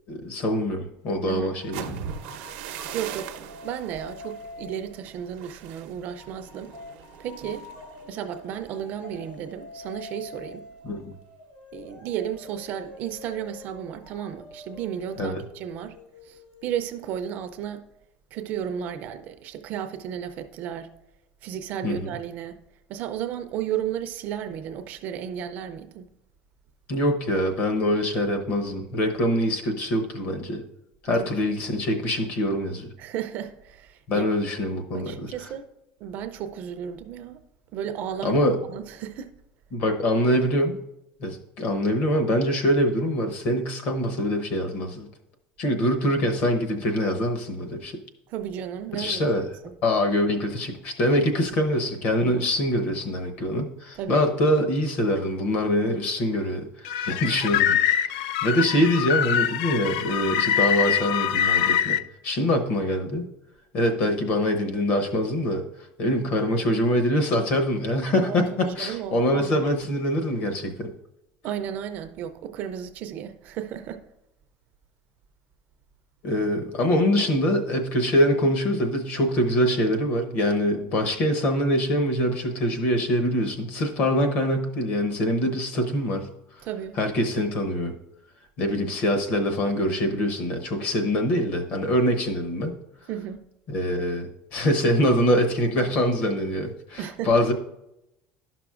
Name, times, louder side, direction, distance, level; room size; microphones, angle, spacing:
voice 1, 0.1-2.0 10.8-11.1 15.2-15.4 21.8-22.1 26.9-30.6 31.0-32.9 34.1-35.3 38.2-38.6 39.7-40.8 41.2-45.1 45.6-48.0 48.9-49.5 49.8-56.7 57.1-57.8 58.1-62.0 62.2-63.3 63.7-65.6 66.0-70.9 76.2-86.3 87.0-87.9 88.6-92.7 93.7-97.5, equal, 45° left, 0.9 m, -24 dB
sound 1, 1.3-5.6 6.2-17.5, left 3 dB, 60° left, 2.7 m, -46 dB
sound 2, 1.6-9.4 9.8-10.1 10.5-10.9, right 8 dB, 80° right, 0.6 m, -41 dB
voice 2, 2.9-6.7 7.2-7.7 8.1-10.7 11.7-16.0 16.2-17.8 18.3-20.9 21.4-22.6 22.9-26.1 31.1-31.3 33.0-34.3 34.9-35.6 36.0-37.4 37.7-38.4 38.7-39.3 48.3-49.3 54.0-54.2 68.3-69.7 71.4-74.0 86.6-87.0 93.1-93.4 97.0-97.4, right 9 dB, 40° right, 0.4 m, -33 dB
sound 3, 56.8-62.0, left 9 dB, 90° left, 0.3 m, -24 dB
11.5 x 5.9 x 2.4 m
cardioid pair, 180°, 4 cm